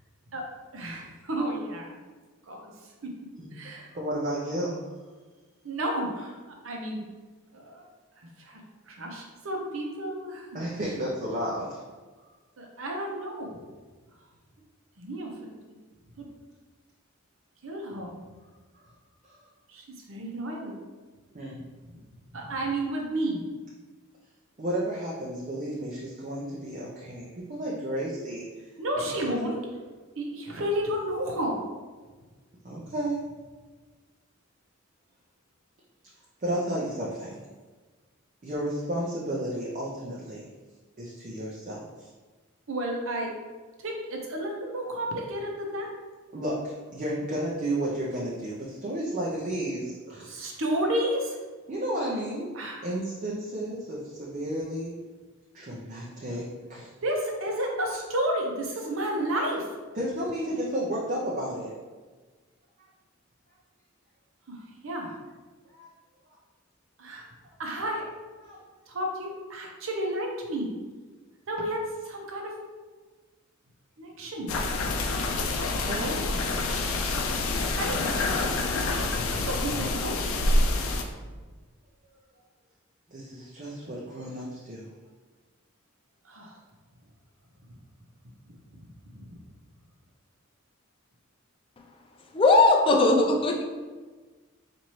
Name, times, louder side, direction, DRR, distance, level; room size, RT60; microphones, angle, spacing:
voice 1, 0.7-2.0 2.4-2.9 3.5-3.9 5.6-7.1 7.5-7.8 8.2-8.6 8.9-10.5 12.6-13.6 15.0-15.5 16.2-16.3 17.6-18.2 19.7-20.8 22.3-23.4 28.8-29.6 30.2-31.6 42.7-43.3 43.8-45.9 50.2-51.4 52.5-52.8 57.0-59.7 64.5-65.2 67.0-67.2 67.6-68.0 68.9-70.7 71.5-72.6 74.0-74.6 77.8-78.3 79.2-80.5 86.2-86.6 89.1-89.2, right 1 dB, 80° right, 0 dB, 0.7 m, -32 dB
voice 2, 3.9-4.8 10.5-11.9 19.2-19.4 21.3-21.6 24.6-28.5 29.0-29.1 32.6-33.2 36.4-37.4 38.4-40.4 41.0-42.1 46.3-50.3 51.7-52.5 52.8-54.9 55.5-56.9 59.9-61.7 65.7-65.9 68.4-68.6 75.8-76.7 83.1-84.9, right 1 dB, 40° right, -5 dB, 0.5 m, -32 dB
sound 1, 74.5-81.0, left 2 dB, 90° left, 0.4 m, -27 dB
voice 3, 92.3-93.6, left 2 dB, 25° left, 1 dB, 0.4 m, -19 dB
4.2 x 2.6 x 3.0 m, 1.4 s
head